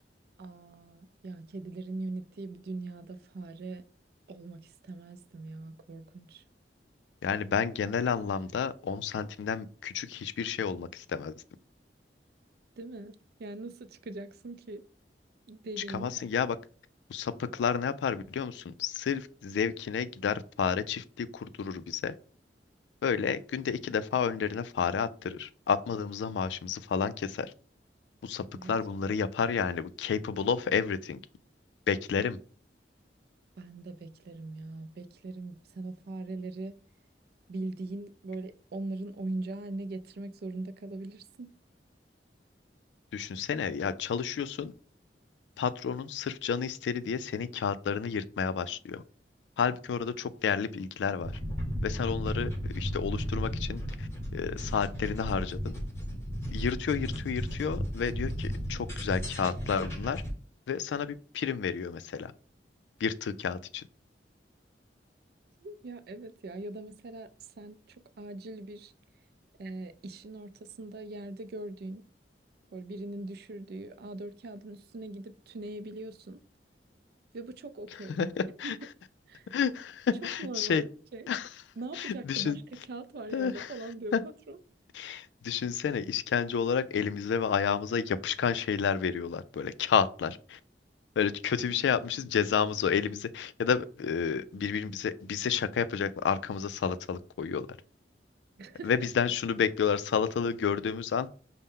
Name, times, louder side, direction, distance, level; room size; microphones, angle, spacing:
voice 1, 0.4-3.9 4.3-6.4 12.8-14.8 15.5-16.1 28.5-28.7 33.6-36.7 37.5-41.5 65.6-67.3 67.6-68.9 69.6-72.0 72.7-76.4 77.3-78.2 78.6-78.7 79.3-79.5 80.4-81.3 81.8-82.6 82.9-84.6 91.7-92.3 98.6-98.9, right 2 dB, 60° right, 0.4 m, -41 dB
voice 2, 7.2-11.3 15.9-16.6 17.1-22.1 23.0-27.5 28.2-31.2 31.9-32.4 43.1-44.7 45.6-49.0 49.6-51.3 51.8-55.7 56.5-60.2 60.7-62.3 63.0-63.8 78.1-78.8 79.5-80.8 81.3-81.5 82.0-82.6 83.3-83.7 84.1-84.2 84.9-90.6 91.2-97.7 98.8-101.3, left 6 dB, 80° left, 0.3 m, -30 dB
sound 1, 51.2-60.3, equal, 15° left, 0.9 m, -35 dB
5.4 x 2.1 x 3.6 m
head